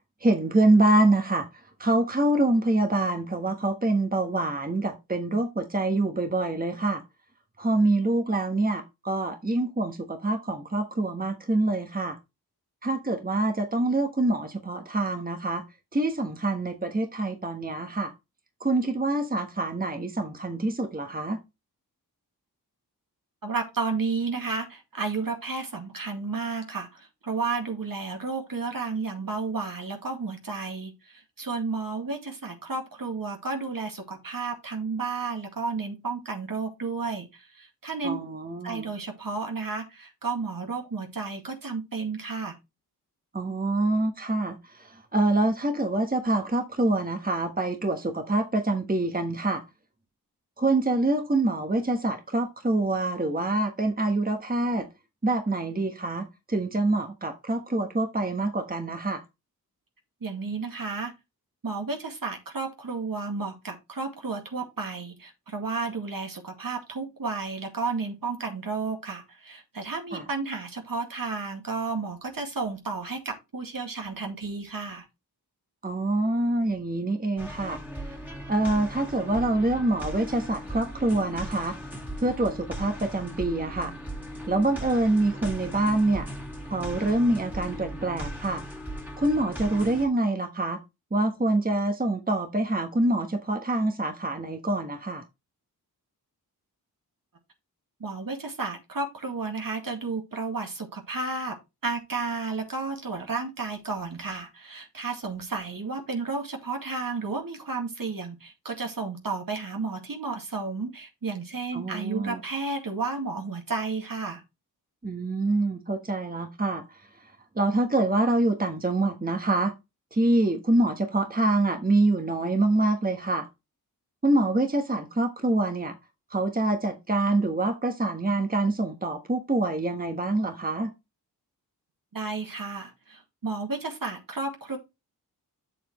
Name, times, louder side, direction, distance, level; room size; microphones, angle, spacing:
voice 1, 0.2-1.5 1.8-7.0 7.6-12.2 12.8-15.6 15.9-18.1 18.6-21.4 38.0-38.9 43.3-49.6 50.6-54.9 55.2-59.2 70.1-70.2 75.8-77.8 78.5-81.8 82.2-83.9 84.5-86.3 86.7-88.6 89.2-90.8 91.1-95.2 111.7-112.4 115.0-116.8 117.5-119.7 120.1-123.5 124.2-125.9 126.3-130.9, right 2 dB, 20° right, 1.3 m, -25 dB
voice 2, 23.4-38.2 38.6-42.6 60.2-61.1 61.6-75.0 98.0-101.6 101.8-114.4 132.1-134.8, right 4 dB, 60° right, 2.1 m, -32 dB
sound 1, 77.4-90.1, equal, 5° right, 2.2 m, -38 dB
7.7 x 6.7 x 3.1 m
cardioid pair, 45°, 39 cm